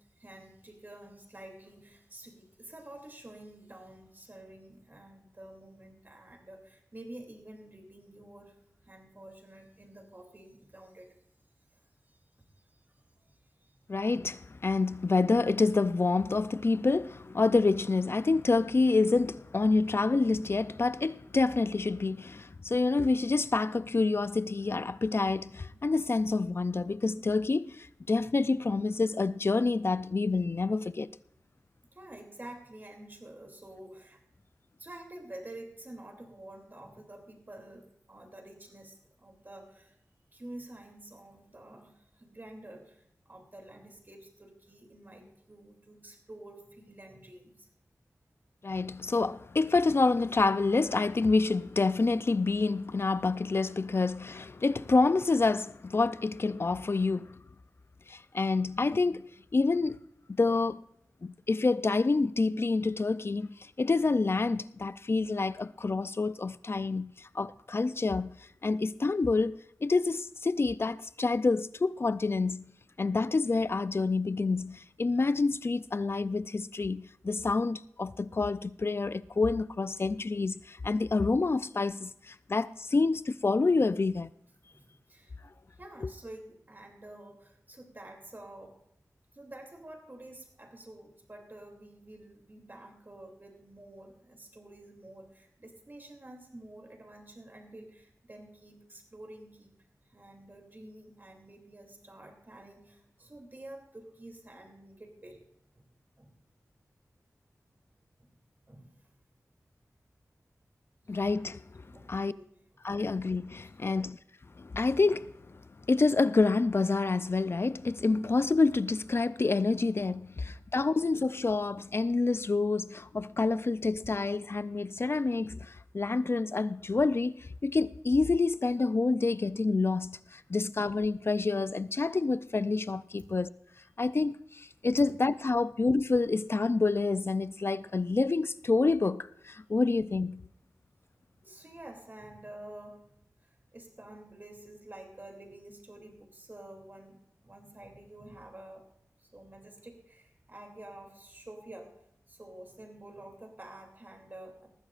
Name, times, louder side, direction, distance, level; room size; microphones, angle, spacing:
voice 1, 0.1-8.6 8.8-11.1 11.7-13.8 31.9-34.2 34.8-40.0 40.3-47.7 84.7-85.4 85.7-88.8 89.3-99.8 100.0-105.4 105.7-105.9 106.2-106.3 108.2-108.3 108.7-109.1 111.0-111.3 111.9-112.4 113.8-114.1 141.4-143.0 143.4-148.8 149.2-152.0 152.3-154.7, right 1 dB, 35° right, 2.8 m, -49 dB
voice 2, 13.9-31.1 48.6-57.4 58.1-59.3 59.5-60.0 60.3-60.8 61.2-72.7 73.0-84.3 86.0-86.1 111.1-111.6 112.1-112.3 112.8-114.2 114.6-115.6 115.9-133.5 134.0-140.5, left 3 dB, 45° left, 0.4 m, -28 dB
19.5 x 15.0 x 2.5 m
wide cardioid pair, 75°, 6 cm